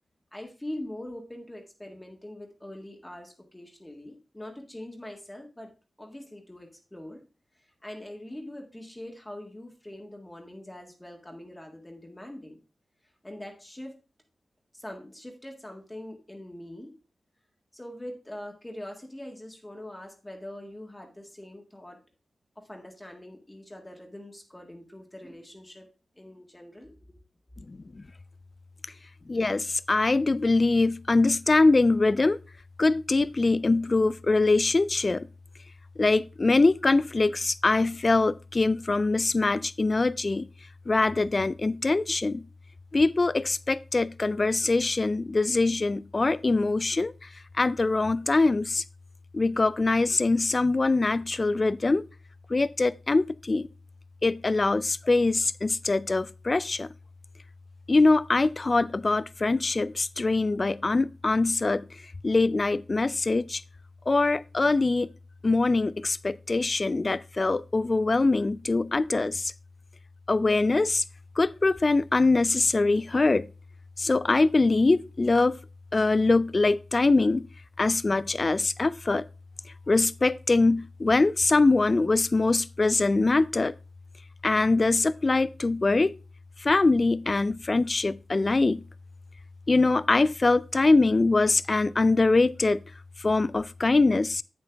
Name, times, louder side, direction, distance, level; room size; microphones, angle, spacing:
voice 1, 0.3-5.7 6.0-7.2 7.8-12.6 13.2-14.0 14.7-16.9 17.7-22.0 22.6-25.9 26.2-27.2, left 1 dB, 20° left, 1.6 m, -43 dB
voice 2, 27.6-28.1 29.3-32.4 32.8-35.3 36.0-40.5 40.9-42.4 42.9-48.8 49.3-52.0 52.5-53.7 54.2-56.9 57.9-63.6 64.1-65.1 65.4-69.5 70.3-71.0 71.4-73.5 74.0-75.6 75.9-77.5 77.8-79.2 79.9-83.7 84.4-86.1 86.6-88.8 89.7-92.8 93.2-94.4, left 3 dB, 45° left, 0.3 m, -23 dB
7.9 x 6.9 x 3.4 m
cardioid pair, 45°, 0 cm